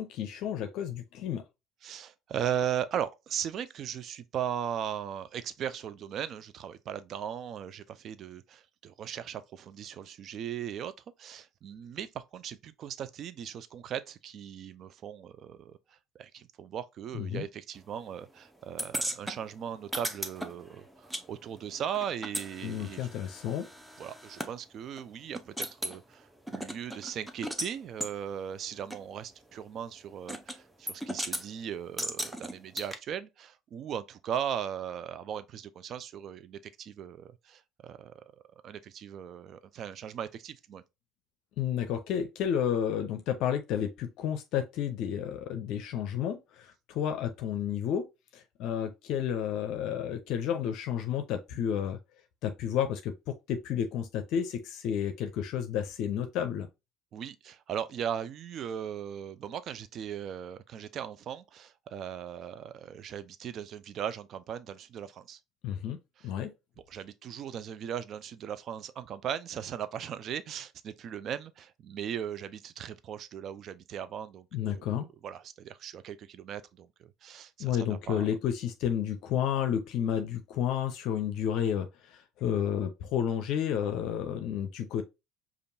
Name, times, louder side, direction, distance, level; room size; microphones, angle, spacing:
voice 1, 0.0-1.4 17.2-17.4 22.6-23.7 41.6-48.1 48.3-52.0 52.4-56.7 65.6-66.0 66.2-66.5 74.5-75.0 77.6-85.0, left 9 dB, 60° left, 0.5 m, -31 dB
voice 2, 1.8-10.9 11.2-23.1 24.0-38.2 38.6-40.8 57.1-65.4 66.2-66.3 66.9-75.0 75.2-78.2, right 9 dB, 50° right, 0.4 m, -38 dB
sound 1, 18.8-21.3 21.5-24.5 25.0-25.1 25.3-26.0 26.5-27.7 28.0-28.1 28.9-29.0 30.3-30.6 30.9-31.4 32.0-33.0, equal, 5° right, 0.7 m, -36 dB
5.1 x 2.5 x 2.6 m
hypercardioid pair, 65°, 0 cm